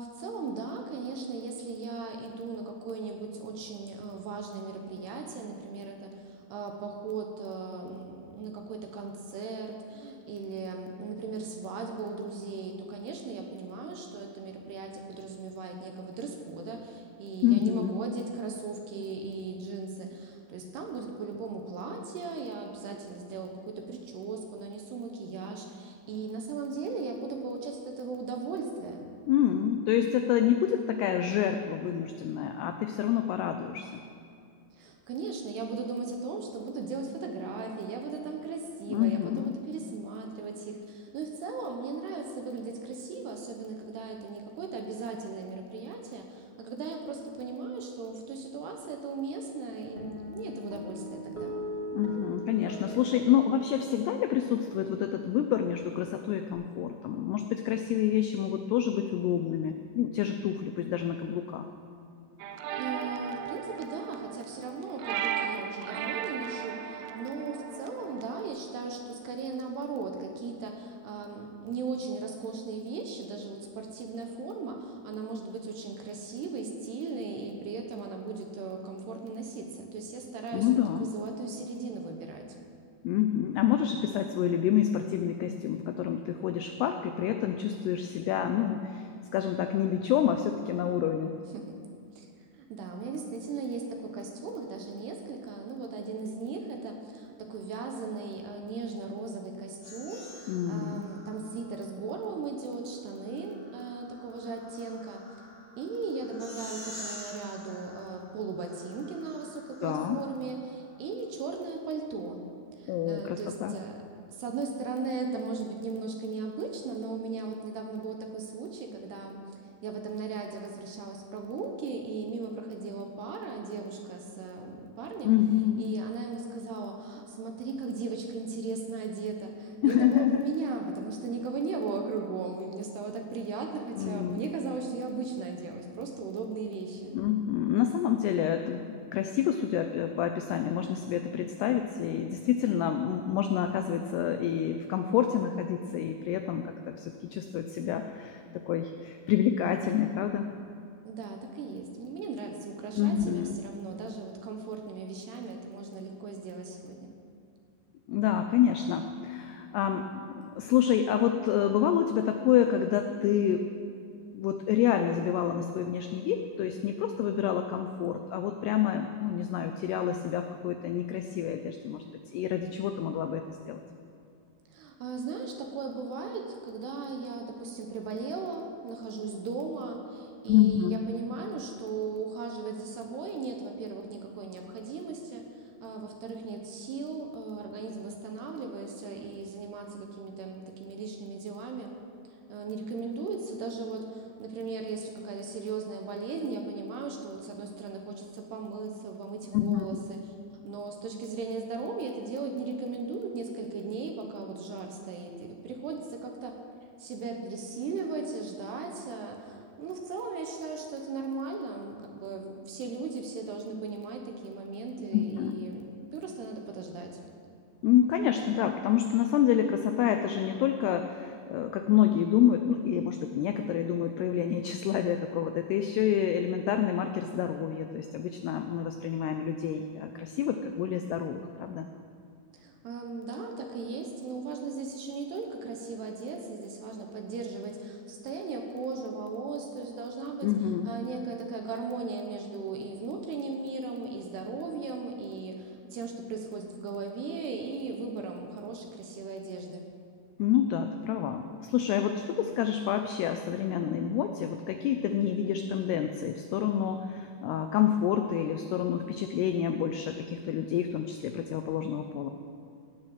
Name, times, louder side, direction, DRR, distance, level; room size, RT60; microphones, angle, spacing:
voice 1, 0.0-29.1 34.7-51.6 62.8-80.7 81.0-82.4 91.5-91.8 92.1-92.3 92.5-105.2 105.8-112.4 112.7-114.0 114.3-119.4 119.8-125.3 125.8-137.2 151.0-156.9 174.7-191.9 192.5-200.2 200.6-206.6 207.0-217.2 232.5-240.5 240.8-249.8, right 4 dB, 70° right, 3 dB, 2.8 m, -37 dB
voice 2, 17.4-18.0 29.3-33.9 38.9-39.5 51.9-61.7 80.5-81.1 83.0-89.1 89.3-91.3 100.5-101.1 109.8-110.2 112.9-113.8 125.2-125.9 129.8-130.5 134.0-134.4 137.1-148.4 148.7-150.5 153.0-153.6 158.1-163.7 164.3-172.0 172.3-173.8 180.5-181.0 199.5-200.0 215.1-215.7 217.8-231.9 240.4-240.9 250.4-262.3, left 10 dB, 90° left, 7 dB, 2.3 m, -28 dB
Guitar, 50.0-56.5, equal, 30° right, 1.1 m, -41 dB
sound 1, 62.4-68.4, right 9 dB, 90° right, 3.0 m, -36 dB
sound 2, 99.8-101.8 103.2-110.4, left 1 dB, 15° left, 1.5 m, -48 dB
16.5 x 6.4 x 8.7 m, 2.4 s
omnidirectional pair, 5.4 m